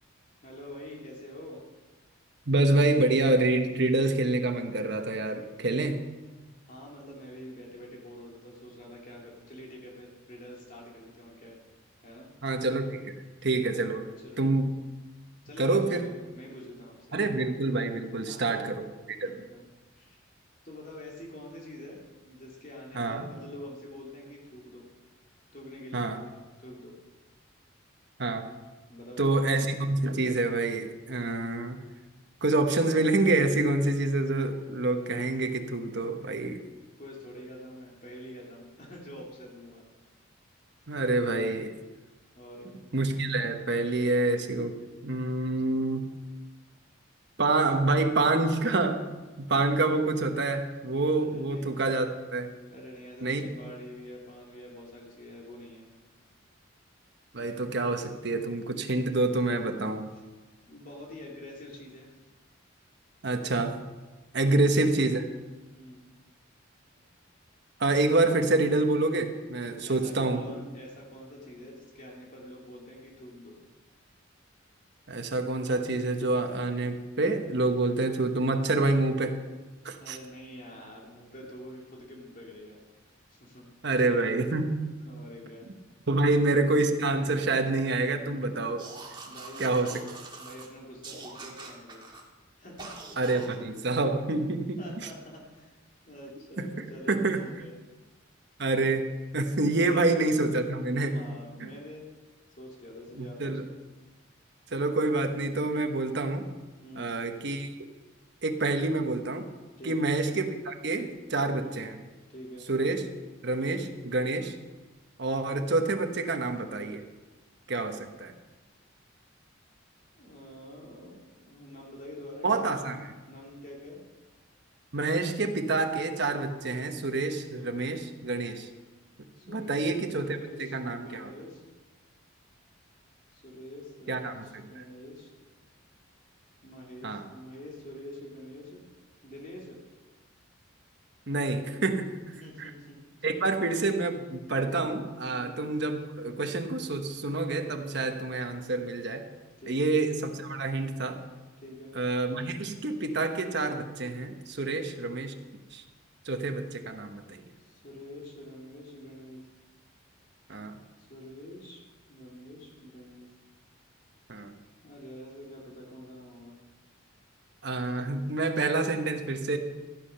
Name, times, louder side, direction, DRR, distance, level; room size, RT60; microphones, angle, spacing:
voice 1, 0.4-1.6 5.9-6.1 6.6-11.6 12.0-12.3 14.2-14.4 15.4-17.1 18.3-18.5 19.2-19.6 20.0-20.2 20.6-22.0 22.2-24.9 25.5-26.1 26.6-26.9 28.9-29.4 37.0-39.8 42.3-42.9 51.3-51.7 52.7-55.9 60.7-62.1 65.7-66.1 69.8-73.6 80.0-82.8 83.3-83.6 85.1-85.6 86.2-86.3 89.2-89.9 90.4-92.0 92.6-92.9 94.8-95.7 96.1-97.7 99.9-100.1 101.1-102.0 102.5-103.8 106.8-107.1 109.8-110.0 111.5-111.7 112.3-112.7 120.1-124.0 129.4-129.9 130.1-131.6 133.3-135.3 136.6-138.8 139.2-139.8 142.4-143.0 143.3-143.4 145.3-145.5 149.6-149.9 151.6-152.0 154.6-154.9 157.7-159.5 161.0-161.8 162.1-163.3 164.8-166.6, left 1 dB, 40° left, -2 dB, 2.6 m, -46 dB
voice 2, 2.5-6.0 12.4-13.1 13.4-14.1 14.4-14.7 15.6-16.1 17.1-19.4 22.9-23.3 25.9-26.2 28.2-28.5 29.2-31.8 32.4-36.6 40.9-41.8 42.9-44.8 45.0-46.1 47.4-49.0 49.4-52.5 53.2-53.5 57.3-60.1 63.2-63.8 64.3-65.2 67.8-70.4 75.1-79.4 79.8-80.2 83.8-84.8 86.1-88.8 89.6-89.9 93.2-95.1 96.6-97.4 98.6-101.2 101.6-101.7 103.1-103.6 104.7-106.5 107.0-107.7 108.4-109.4 109.8-112.0 112.7-113.1 113.4-114.6 115.2-117.0 117.7-118.3 122.4-123.0 124.9-128.7 129.5-131.3 134.1-134.8 137.0-137.2 141.3-142.7 143.2-149.3 149.7-151.2 151.9-155.3 155.7-155.8 156.2-157.4 160.5-160.8 164.3-164.5 167.6-169.6, right 2 dB, 60° right, 5 dB, 1.1 m, -27 dB
sound 1, 88.8-90.7 91.0-92.2 92.8-93.6, right 3 dB, 25° right, 1.7 m, -44 dB
14.5 x 8.6 x 5.7 m, 1.2 s
head